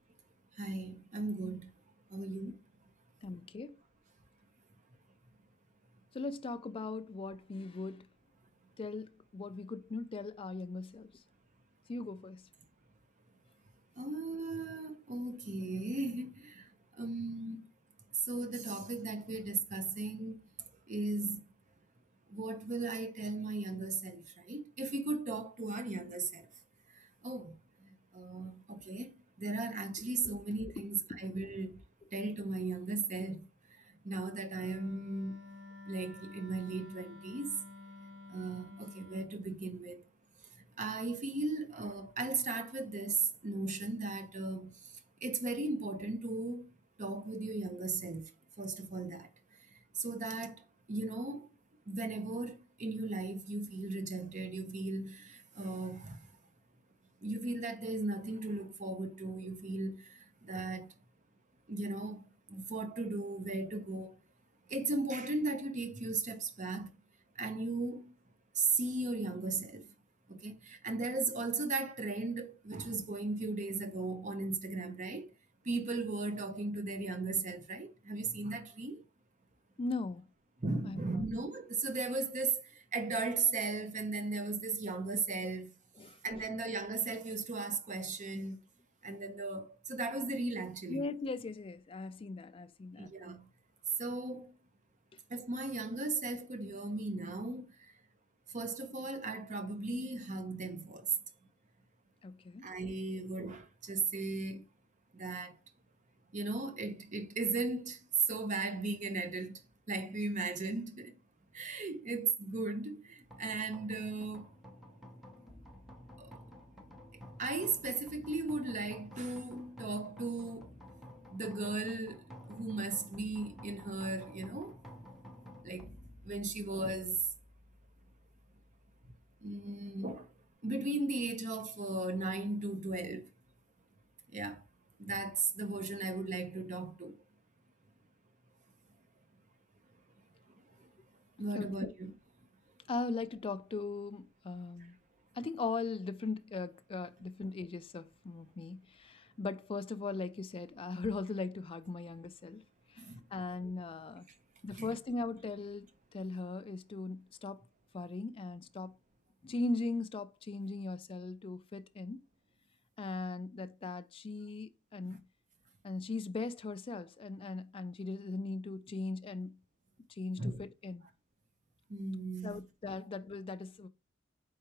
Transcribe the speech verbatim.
Hi, I'm good. How are you? Okay. So let's talk about what we would tell, what we could you know, tell our younger selves. So you go first. Uh, okay. Um, so the topic that we're discussing is what will I tell my younger self, right? If we could talk to our younger self. Oh, uh, okay. There are actually so many things I will tell to my younger self now that I am like in my late twenties. Uh, okay, where to begin with? I feel uh, I'll start with this notion that uh, it's very important to talk with your younger self, first of all, that so that you know, whenever in your life you feel rejected, you feel uh, you feel that there is nothing to look forward to, you feel that you know what to do, where to go. It's important that you take few steps back and you see your younger self. Okay, and there is also that trend which was going few days ago on Instagram, right? People were talking to their younger self, right? Have you seen that reel? No, I have not. No, so there was this adult self and then there was this younger self, and then the younger self used to ask question, and then the so that was the reel actually. Yes, yes, yes, yes. I have seen that. I have seen that. Yeah. So if my younger self could hear me now, first of all, I'd probably hug them first. Okay. I would just say that, you know, it, it isn't so bad being an adult like we imagined. It's good. And uh, I specifically would like to talk to the girl who must be in her, you know, like when she was mm, between the age of uh, nine to twelve. Yeah, that's the version I would like to talk to. What about Okay. you? I would like to talk to, um, I think all different, uh, uh, different ages of, of me. But first of all, like you said, I would also like to hug my younger self. And uh, the first thing I would tell tell her is to stop worrying and stop changing, stop changing yourself to fit in, and that that she and and she's best herself, and and and she doesn't need to change and change to fit in. So I Hmm. would, that that was that is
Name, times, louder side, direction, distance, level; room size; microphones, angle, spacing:
voice 1, 0.6-1.7 2.1-2.6 14.0-17.7 18.3-20.4 20.9-21.4 22.3-26.5 26.9-31.8 32.1-35.4 35.9-37.6 38.3-40.0 40.8-46.7 47.0-48.3 48.6-49.3 49.9-51.5 51.9-56.3 57.2-60.9 61.7-64.2 64.7-66.9 67.4-68.1 68.5-69.9 70.3-75.3 75.6-79.0 80.6-85.8 86.1-88.6 89.0-91.1 93.0-93.5 94.0-94.5 95.3-97.9 98.5-101.1 102.6-104.6 105.1-105.6 106.3-109.6 109.9-111.2 111.5-114.5 116.2-116.4 117.4-120.7 121.3-124.7 125.6-126.0 126.2-127.3 129.4-130.3 130.6-133.3 134.3-134.6 135.0-137.2 140.8-140.9 141.4-142.1 153.0-153.4 154.7-154.9 165.1-165.2 170.4-170.6 171.9-172.6, right 3 dB, 40° right, 0.7 m, -37 dB
voice 2, 3.2-3.8 6.1-8.1 8.8-11.1 11.9-12.4 30.2-30.3 31.1-31.2 79.8-80.3 80.8-81.3 86.0-86.2 90.9-93.1 102.2-102.6 141.5-141.9 142.9-144.9 145.4-152.6 152.9-153.0 153.3-154.3 154.6-155.9 156.1-157.6 157.9-158.9 159.4-162.2 163.0-165.2 165.8-169.5 170.2-171.1 172.4-173.9, left 3 dB, 30° left, 0.3 m, -39 dB
Wind instrument woodwind instrument, 34.5-39.4, left 3 dB, 70° right, 1.5 m, -51 dB
sound 1, 113.3-130.5, equal, ahead, 0.8 m, -53 dB
4.6 x 3.7 x 2.9 m
head